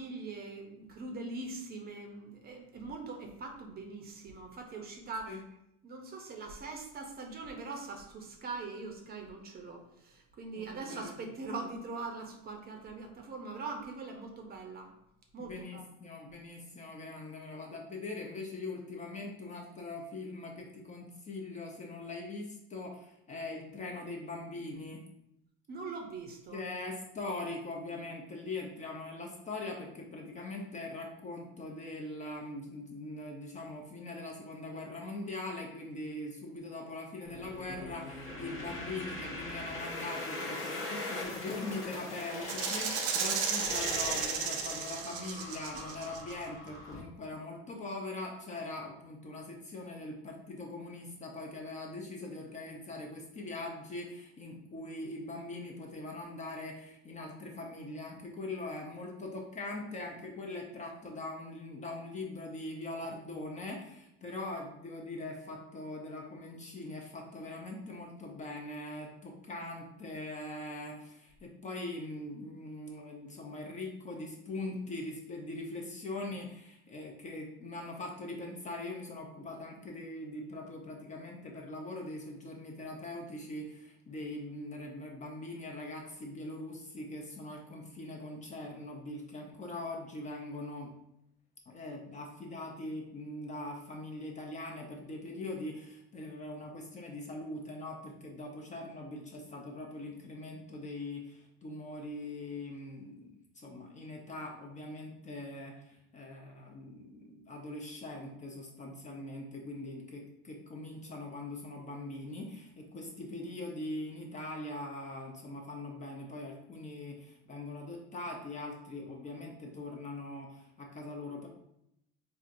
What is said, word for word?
famiglie crudelissime, è, è, molto, è fatto benissimo, infatti è uscita, non so se la sesta stagione, però sta su Sky e io Sky non ce l'ho, quindi adesso aspetterò di trovarla su qualche altra piattaforma, però anche quella è molto bella. Molto benissimo, bella. Benissimo, grande, me lo vado a vedere. Invece io ultimamente un altro film che ti consiglio, se non l'hai visto, è Il treno dei bambini. Non l'ho visto. Che è storico, ovviamente, lì entriamo nella storia perché praticamente è il racconto del, diciamo, fine della seconda guerra mondiale, quindi subito dopo la fine della guerra i bambini che venivano mandati per giorni terapeutici, quando la famiglia non era abbiente o comunque era molto povera, c'era appunto una sezione del Partito Comunista poi che aveva deciso di organizzare questi viaggi in cui i bambini potevano andare in altre famiglie. Anche quello è molto toccante, anche quello è tratto da un, da un libro di Viola Ardone, però devo dire è fatto della Comencini, è fatto veramente molto bene, è toccante è, e poi mh, insomma è ricco di spunti, di, di riflessioni eh, che mi hanno fatto ripensare. Io mi sono occupata anche di, di proprio praticamente per lavoro dei soggiorni terapeutici dei bambini e ragazzi bielorussi che sono al confine con Chernobyl, che ancora oggi vengono eh, affidati da famiglie italiane per dei periodi per una questione di salute, no? Perché dopo Chernobyl c'è stato proprio l'incremento dei tumori, insomma, in età ovviamente eh, adolescente sostanzialmente, quindi che, che cominciano quando sono bambini, e questi periodi in Italia insomma fanno bene, poi alcuni vengono adottati, altri ovviamente tornano a casa loro.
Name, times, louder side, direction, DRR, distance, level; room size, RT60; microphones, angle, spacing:
voice 1, 0.0-5.4 5.8-14.9 15.3-15.8 25.7-26.6, right 3 dB, 30° right, 3 dB, 0.6 m, -42 dB
voice 2, 10.5-11.2 15.4-25.0 26.5-90.9 91.7-121.5, left 2 dB, 25° left, 0 dB, 0.5 m, -42 dB
sound 1, 37.2-47.0, left 2 dB, 40° left, 0.9 m, -40 dB
Rattle (instrument), 42.5-46.3, right 7 dB, 90° right, 0.6 m, -34 dB
4.3 x 2.5 x 2.5 m, 0.80 s
supercardioid pair, 110°, 32 cm